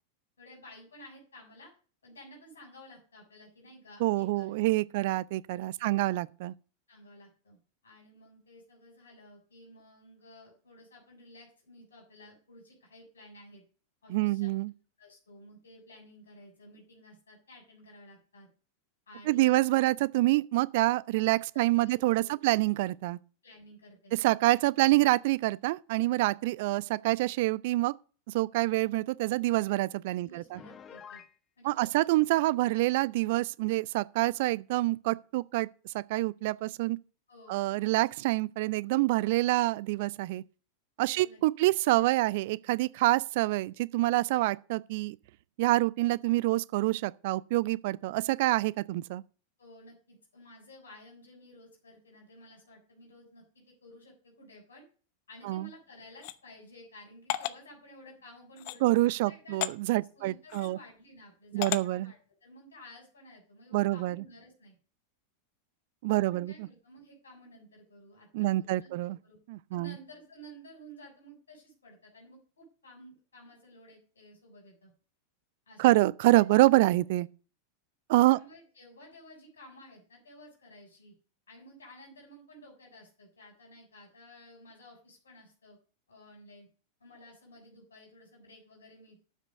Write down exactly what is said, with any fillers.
थोड्या बाई पण आहेत कामाला, पण त्यांना पण सांगावं लागतं आपल्याला, की नाही का हो, हे हो. कर, हे करा, ते करा. सांगावं लागतं. सांगावं लागतं. आणि मग ते सगळं झालं, की मग अ, थोडंसं आपण रिलॅक्स मिळतो आपल्याला. पुढचे काही प्लॅन आहेत. हं, ऑफिसचा हं. असतो, मग ते प्लॅनिंग करायचं, मीटिंग असतात, त्या अटेंड कराव्या लागतात. ते आणि मग दिवसभराचं तुम्ही मग त्या रिलॅक्स टाईममध्ये थोडंसं प्लॅनिंग करता. प्लॅनिंग करते ते मी. सकाळचं प्लॅनिंग रात्री करता आणि मग रात्री अ, सकाळच्या शेवटी मग जो काही वेळ मिळतो त्याचं दिवसभराचं प्लॅनिंग करता. दिवसभराचं करते. मग म्हणजे असा तुमचा हा भरलेला दिवस म्हणजे सकाळचा एकदम कट टू कट सकाळी उठल्यापासून हो, अ, रिलॅक्स टाईमपर्यंत एकदम भरलेला दिवस आहे. अशी हो, नक्की. कुठली सवय आहे, एखादी खास सवय जी तुम्हाला असं वाटतं, की ह्या रुटीनला तुम्ही रोज करू शकता, उपयोगी पडतं, असं काय आहे का तुमचं? हो, नक्कीच. माझं व्यायाम जे मी रोज करते ना, ते मला असं वाटतं मी रोज नक्की ते करू शकते कुठे पण आणि ते हां. मला करायलाच पाहिजे. कारण की तेव्हाच आपण एवढं कामं पण करू करू शकतो. जर एकदा शकतो झटपट. सुस्त जर हो, वाढली ना, आपलं जडपणा बरोबर, वाढला, तर मग ते आळसपणा येतो. मग एवढी कामं बरोबर, होणारच नाही. मग आपण बरोबर, काय ब करतो, मग हे कामं नंतर करू, आता करू, नंतर करू. नंतर करू. मग हां. नंतरचं नंतर होऊन जातं, मग तशीच पडतात आणि मग खूप काम कामाचा लोड एक ए सोबत येतं, असं. खरं, खरं. बरोबर आहे ते. अ, त्यामुळे जेव्हा-तेव्हा जी कामं आहेत ना, तेव्हाच करायची आणि मग त्यानंतर मग पण डोक्यात असतं, की आता नाही का, आता माझं ऑफिस पण असतं ऑनलाईन. मग मला असं मध्ये दुपारी थोडासा ब्रेक वगैरे मिळतो.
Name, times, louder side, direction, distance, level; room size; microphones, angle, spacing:
voice 1, 0.4-1.7 2.0-4.6 5.8-6.1 6.9-7.6 7.8-13.6 14.0-14.5 15.0-18.5 19.1-19.7 21.7-22.5 23.4-24.1 24.6-24.7 30.2-31.2 31.6-32.0 37.3-37.7 41.1-41.7 49.6-54.9 55.3-59.6 60.2-64.7 66.1-69.4 69.7-74.9 75.7-75.9 76.9-77.1 78.2-81.1 81.5-85.8 86.1-86.7 87.0-89.2, equal, 70° left, 7.0 m, -53 dB
voice 2, 4.0-6.5 14.1-14.7 19.3-23.2 24.2-27.9 28.3-30.6 31.6-35.7 35.9-37.0 37.5-40.4 41.0-45.2 45.6-49.2 55.5-55.7 58.8-60.8 61.5-62.1 63.7-64.2 66.0-66.5 68.3-69.2 69.5-70.0 75.8-77.3 78.1-78.4, right 18 dB, 50° right, 0.4 m, -26 dB
Piano, 30.5-31.4, left 7 dB, 20° left, 0.9 m, -48 dB
sound 1, 56.2-56.4 57.3-57.6 58.6-58.8 59.6-59.7 60.5-60.7 61.6-61.8, left 15 dB, 45° left, 0.7 m, -33 dB
9.3 x 7.5 x 6.4 m
figure-of-eight pair, 90°, 0 cm